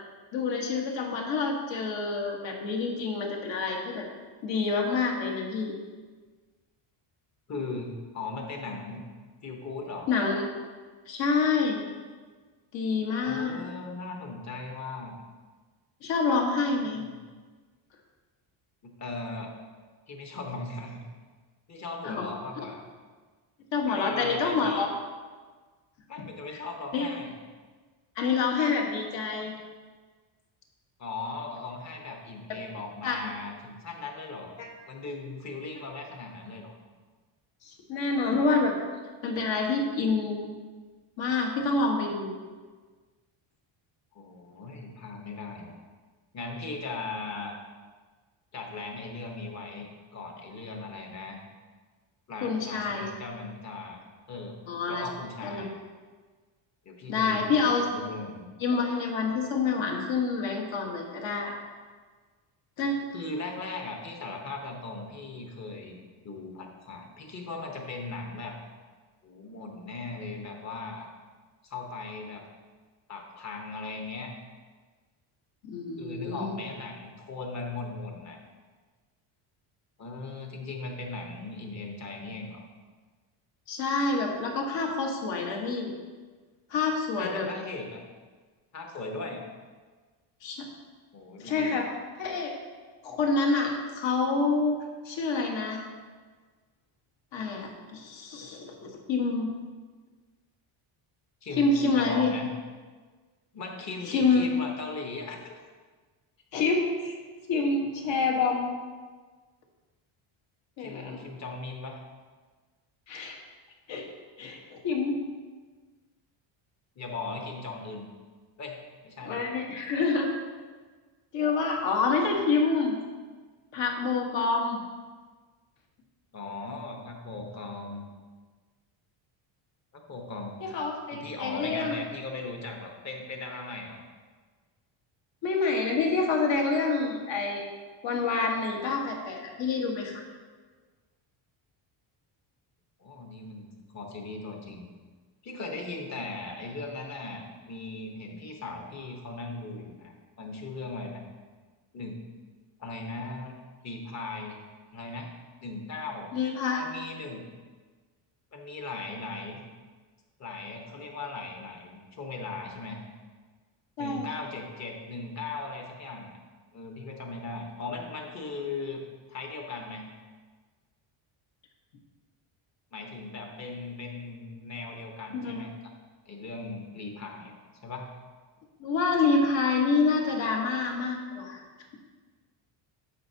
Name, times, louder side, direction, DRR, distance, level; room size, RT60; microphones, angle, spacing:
voice 1, 0.3-4.1 4.4-5.7 10.1-10.4 11.1-11.8 12.7-13.6 16.0-17.1 22.0-22.3 23.7-24.9 26.5-26.6 26.9-27.1 28.2-29.6 33.0-33.2 34.6-34.7 37.6-38.7 39.2-40.5 41.2-42.4 52.4-53.1 54.7-55.0 55.4-55.7 57.1-57.8 58.6-61.5 62.8-63.0 75.6-76.6 83.7-85.9 86.7-87.5 90.4-90.7 91.4-91.9 92.2-92.5 93.0-94.8 95.0-95.8 97.3-99.5 101.5-102.3 104.0-104.4 106.5-107.1 107.5-108.7 110.8-111.2 113.1-113.4 113.9-114.1 114.4-115.2 119.2-120.3 121.3-122.9 123.7-124.8 130.6-132.0 135.4-137.7 138.0-140.2 156.3-156.8 164.0-164.2 175.3-175.6 178.8-181.6, left 4 dB, 60° left, 1 dB, 1.5 m, -27 dB
voice 2, 7.5-9.0 9.4-10.1 13.2-15.2 17.0-17.1 18.8-19.5 20.1-21.0 21.7-22.8 23.9-24.8 26.1-27.3 31.0-34.6 34.9-36.7 44.1-45.7 46.3-47.6 48.5-51.4 52.3-54.6 54.9-55.8 56.8-58.5 63.1-66.0 66.2-68.6 69.2-71.1 71.6-72.5 73.1-74.3 76.0-78.4 80.0-82.7 87.2-88.0 88.7-89.4 91.1-91.8 101.4-102.5 103.5-105.6 110.8-112.0 117.0-118.1 118.6-118.8 119.0-119.4 126.3-128.1 129.9-130.6 131.1-134.0 143.0-144.9 145.4-151.2 151.9-152.2 152.8-153.5 153.8-154.6 154.9-155.3 155.6-156.3 156.8-157.5 158.5-159.6 160.4-163.1 164.0-166.4 166.7-169.0 169.3-170.1 172.9-175.7 176.3-177.5 177.8-178.1, left 3 dB, 35° left, 2 dB, 1.1 m, -38 dB
9.9 x 7.0 x 2.8 m, 1.4 s
cardioid pair, 155°, 50 cm